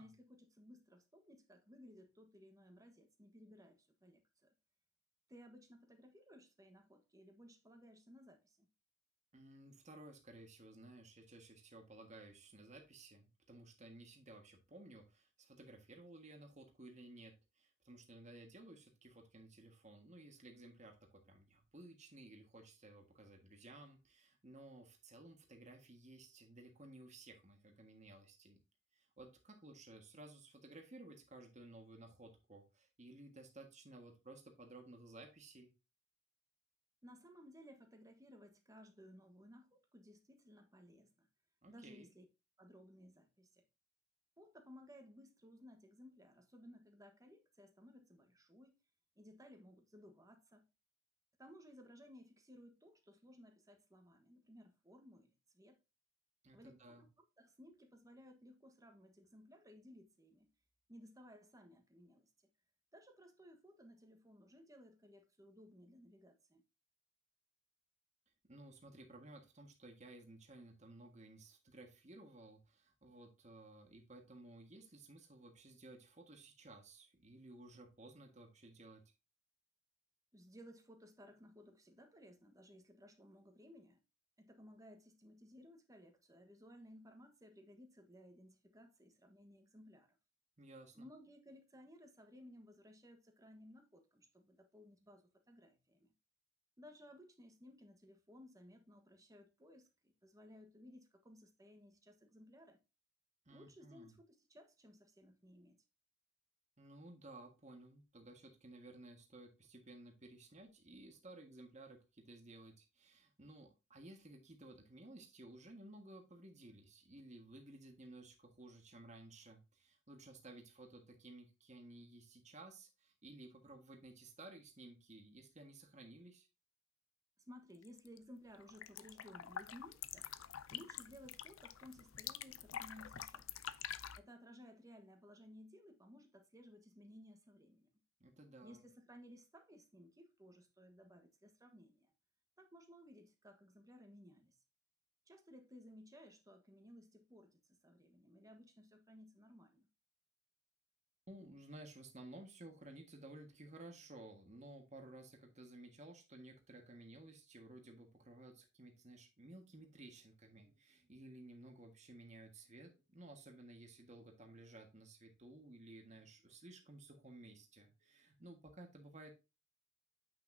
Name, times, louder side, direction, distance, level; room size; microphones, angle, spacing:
voice 1, 0.0-4.5 5.3-8.7 37.0-41.3 41.7-42.2 42.6-43.6 44.4-48.7 49.1-50.6 51.4-55.8 56.5-57.1 57.4-60.5 60.9-62.3 62.9-66.6 80.3-84.0 84.4-90.2 90.9-96.1 96.8-102.8 103.5-105.8 127.4-133.5 134.2-137.9 138.6-142.1 142.6-144.5 145.3-149.9, equal, 15° right, 1.3 m, -59 dB
voice 2, 9.3-28.6 28.9-35.7 41.6-42.1 56.4-57.1 68.4-79.0 90.6-91.1 103.4-104.2 106.8-126.5 138.2-138.8 151.3-169.3, right 2 dB, 35° right, 1.6 m, -56 dB
sound 1, 127.8-128.2 128.5-134.2, left 10 dB, 75° left, 0.5 m, -47 dB
8.6 x 6.1 x 2.7 m
head